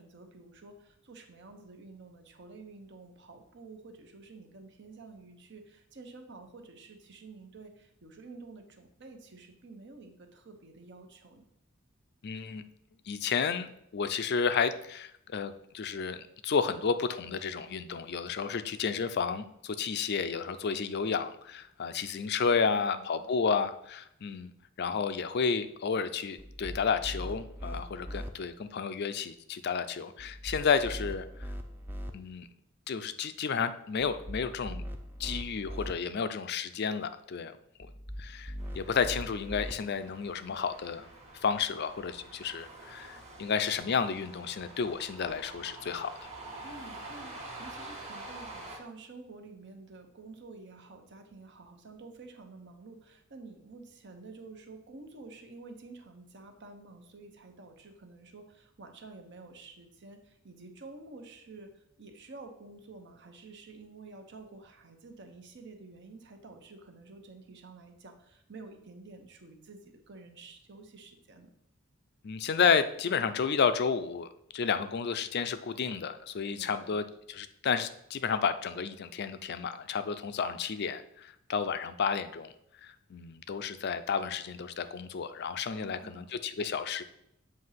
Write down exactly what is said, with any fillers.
选择，比如说做什么样子的运动呢？球类运动、跑步，或者说是你更偏向于去健身房，或者是其实您对比如说运动的种类，其实并没有一个特别的要求呢？嗯，以前我其实还呃，就是做很多不同的这种运动，有的时候是去健身房做器械，有的时候做一些有氧，啊，骑自行车呀、跑步啊，嗯，然后也会偶尔去对，打打球，啊，或者跟对，跟朋友约一起去打打球。现在就是，嗯，就是基基本上没有没有这种机遇，或者也没有这种时间了，对，我也不太清楚应该现在能有什么好的方式吧，或者就就是应该是什么样的运动，现在对我现在来说是最好的。嗯，那您其实提到好像生活里面的工作也好，家庭也好，好像都非常的忙碌。那你目前的就是说工作是因为经常加班嘛，所以才导致可能说晚上也没有时间，以及周末是也需要工作吗？还是是因为要照顾孩子等一系列的原因，才导致可能说整体上来讲，没有一点点属于自己的个人时休息时间呢？嗯，现在基本上周一到周五这两个工作时间是固定的，所以差不多就是但是基本上把整个一整天都填满了，差不多从早上七点到晚上八点钟，嗯，都是在大部分时间都是在工作，然后剩下来可能就几个小时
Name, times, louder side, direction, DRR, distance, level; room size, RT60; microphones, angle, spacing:
voice 1, 0.0-11.4 22.4-23.3 46.6-71.5 76.5-77.0 85.7-86.3, right 3 dB, 60° right, 5 dB, 0.9 m, -50 dB
voice 2, 12.2-12.6 13.1-24.5 24.8-31.3 32.1-32.5 32.9-34.8 35.2-37.5 38.2-41.1 41.4-46.1 72.2-82.5 82.8-87.0, left 6 dB, 55° left, 11 dB, 0.4 m, -31 dB
sound 1, 26.4-28.3 30.2-32.1 34.0-35.9 37.8-39.7, equal, 10° right, 0.5 m, -40 dB
sound 2, 38.6-48.8, right 2 dB, 30° right, 1.3 m, -47 dB
7.6 x 2.9 x 5.6 m, 0.76 s
head